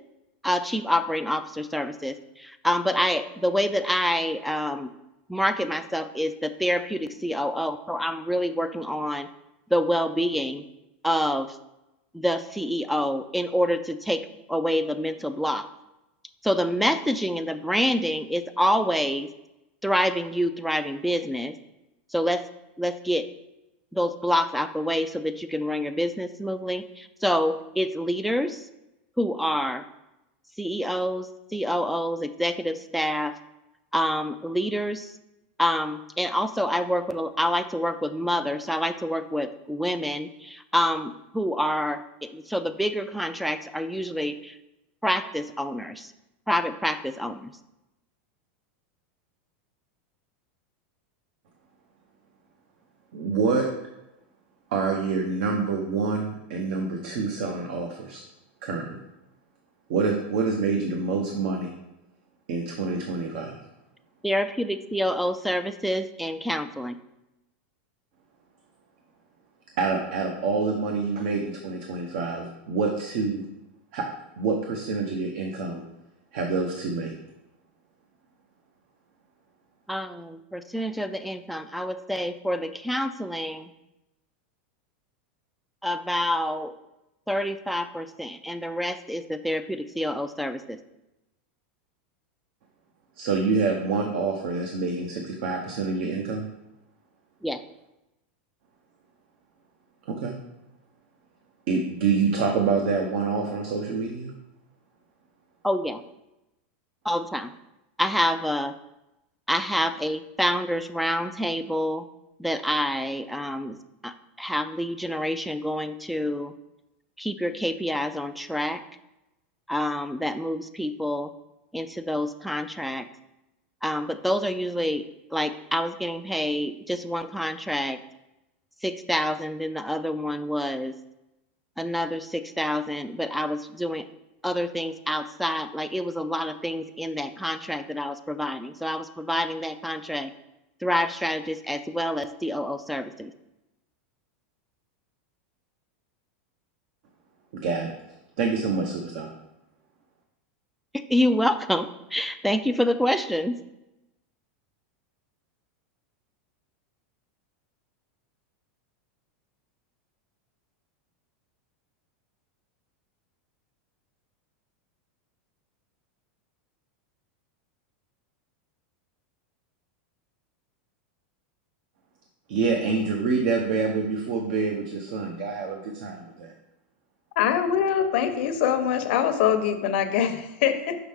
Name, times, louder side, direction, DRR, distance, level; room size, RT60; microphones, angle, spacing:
voice 1, 0.4-4.9 5.3-9.3 9.7-10.7 11.0-11.5 12.1-15.7 16.4-19.3 19.8-21.5 22.1-22.4 22.8-23.3 23.9-28.6 29.2-29.9 30.6-33.3 33.9-35.1 35.6-44.5 45.0-46.1 46.5-47.5 64.2-67.0 79.9-83.7 85.8-86.7 87.3-90.8 97.4-97.6 105.6-106.0 107.1-107.5 108.0-108.7 109.5-112.1 112.4-113.8 114.0-114.1 114.4-116.5 117.2-118.8 119.7-121.3 121.7-123.1 123.8-125.0 125.3-128.0 128.8-130.9 131.8-134.0 134.4-140.3 140.8-143.3 151.1-153.6, equal, ahead, 11 dB, 0.3 m, -27 dB
voice 2, 53.1-53.7 54.7-58.2 58.6-59.0 59.9-61.7 62.5-63.6 69.8-73.4 73.9-74.1 74.4-75.8 76.3-77.1 93.2-96.5 100.1-100.4 101.7-104.3 147.5-147.9 148.4-149.3 172.5-176.5, right 4 dB, 60° right, 3 dB, 0.9 m, -27 dB
voice 3, 177.4-181.0, left 9 dB, 65° left, 8 dB, 0.8 m, -23 dB
6.0 x 5.4 x 3.5 m, 0.94 s
supercardioid pair, 145°, 6 cm